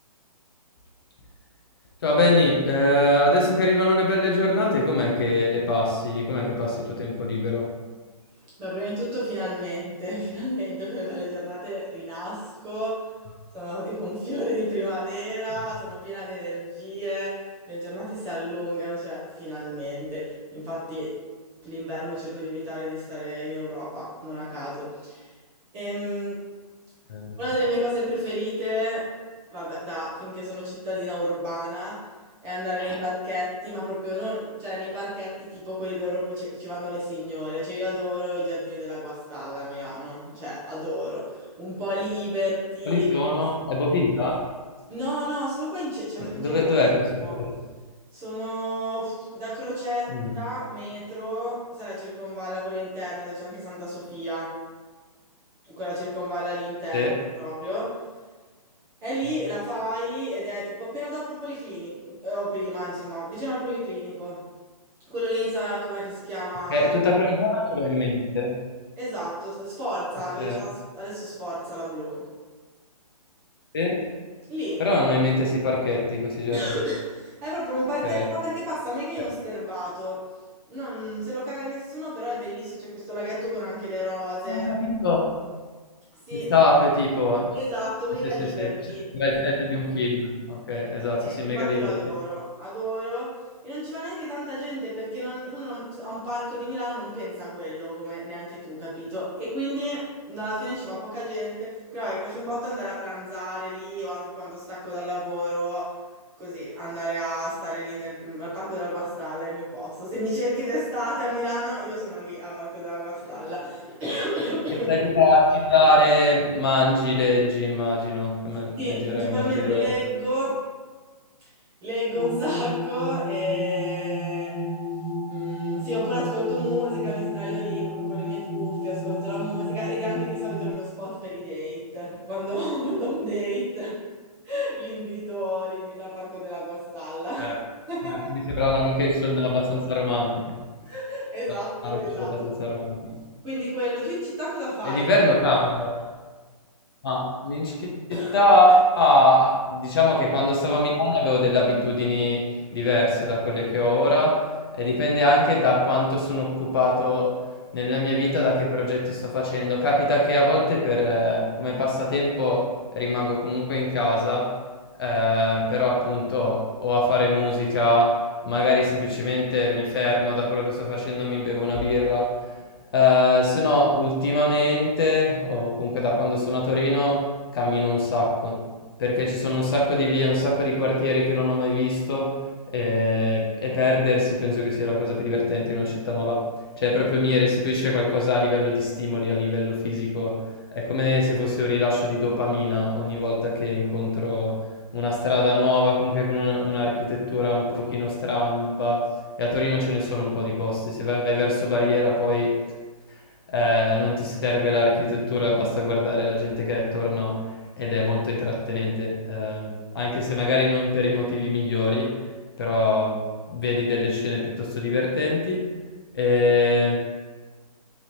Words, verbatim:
Ciao Benny, eh, adesso che arrivano le belle giornate, com'è che le passi? Com'è che passi il tuo tempo libero? Beh, prima di tutto finalmente, finalmente per le giornate rinasco, sono tipo un fiore di primavera, sono piena di energie, le giornate si allungano, cioè finalmente. Infatti l'inverno cerco di evitare di stare in Europa, non a caso. Ehm, una delle mie cose preferite, vabbè, da finché sono cittadina urbana, è andare nei parchetti, ma proprio non, cioè nei parchetti tipo quelli dove proprio ci, ci vanno le signore, cioè io adoro i giardini della Guastalla a Milano, cioè adoro, un po' Quali liberty. sono? È Bopinta? No, no, sono qua in, c'è c'è un Dove dov'è? centro, sono da Mm. Crocetta, metro, sai la circonvalla quella interna, dove c'è anche Santa Sofia, quella circonvalla all'interno Sì. proprio. E lì la fai ed è tipo appena dopo il policlinico, eh, o prima insomma, vicino al policlinico. Quello lì sa come si È chiama? tutta quella zona che ho in mente. Esatto, sforza, diciamo, Sì. adesso sforza la blu. Sì? Però Lì. non ho in mente questi parchetti, questi giardini. È proprio un parchetto Ok. perché passa meglio osservato. Non se lo caga nessuno, però è bellissimo, c'è questo laghetto con anche le Ho rose. capito. Sì, Estate tipo. esatto, Sì, mega sì, sì. liberty. Bel set di un film. Ok, esatto, sì, Eh, mega infatti lo divertente. adoro, adoro. E non ci va neanche tanta gente perché non- uno non- a un parco di Milano non pensa a quello, come neanche tu, capito? E quindi no, alla fine ci va poca gente, però mi piace un botto andare a pranzare lì o anche quando stacco dal lavoro, così, andare a stare lì nel, al parco della Guastalla è il mio posto. Se mi cerchi d'estate a Milano, io sono lì al parco della Guastalla. E stai a chitarre, mangi, leggi, immagino, come Sì, leggere il principalmente libro. leggo, leggo un sacco e mm, sì, oppure ascolto musica, mi sdraio lì con, con le mie cuffie, ascolto la musica ed è anche di solito il mio spot per i date. Quando ho un date, l'invito, l'invito al parco della Guastalla. Eh, eh, mi sembrava un location abbastanza romantico. Esatto, Anche abbastanza esatto. romantico. Quindi quello, tu c'è tanto da E fare. d'inverno cambia. Ah, in città, ah, diciamo che quando stavo a Milano avevo delle abitudini diverse da quelle che ho ora e dipende anche da quanto sono occupato nella mia vita, da che progetti sto facendo. Capita che a volte per, eh, come passatempo rimango comunque in casa, eh, però appunto o a fare musica, magari semplicemente mi fermo da quello che sto facendo, mi bevo una birra. Eh, se no, ultimamente, o comunque da quando sono a Torino, cammino un sacco, perché ci sono un sacco di vie, un sacco di quartieri che non ho mai visto e, e perdersi penso che sia la cosa più divertente in una città nuova. Cioè proprio mi restituisce qualcosa a livello di stimoli, a livello fisico. È come se fosse un rilascio di dopamina ogni volta che incontro una strada nuova, comunque con una- un'architettura un pochino strampa. E a Torino ce ne sono un po' di posti. Se vai vai verso Barriera poi eh, non ti serve l'architettura, basta guardare la gente che è attorno ed è molto intrattenente, eh, anche se magari non per i motivi migliori, però vedi delle scene piuttosto divertenti. E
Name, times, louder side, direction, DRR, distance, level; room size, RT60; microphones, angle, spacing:
voice 1, 2.0-7.7 27.1-27.3 32.8-32.9 42.9-44.4 46.3-47.5 50.1-50.3 56.9-57.1 66.7-68.6 70.4-70.6 73.7-74.0 74.8-76.6 78.0-78.3 84.4-85.4 86.3-87.5 88.4-88.7 89.1-92.0 114.9-119.8 137.4-137.6 138.0-140.6 141.8-143.2 144.9-146.1 147.0-154.5 154.7-157.4 157.7-164.6 165.0-172.4 172.9-178.6 179.0-186.4 186.8-190.4 190.7-194.6 194.9-199.1 199.4-202.6 203.5-207.4 207.8-212.2 212.6-213.2 213.5-215.7 216.1-217.0, left 2 dB, 40° left, -1 dB, 0.4 m, -23 dB
voice 2, 8.6-13.1 13.5-21.1 21.6-25.3 25.7-26.4 27.4-29.1 29.5-32.0 32.4-43.2 44.9-46.9 47.2-47.4 48.1-54.5 55.7-58.0 59.0-64.4 65.1-66.9 69.0-72.3 74.5-74.8 76.5-80.2 80.7-84.7 86.3-86.5 87.5-89.1 90.7-90.9 91.2-93.3 93.6-106.0 106.4-114.9 118.8-120.6 121.8-124.6 125.3-134.0 134.4-137.5 137.9-138.3 140.8-142.5 143.4-145.1 148.1-148.4, equal, 10° right, -8 dB, 0.5 m, -31 dB
sound 1, 122.2-130.7, left 2 dB, 80° left, 0.9 m, -31 dB
2.9 x 2.4 x 2.9 m, 1.4 s
hypercardioid pair, 155°, 20 cm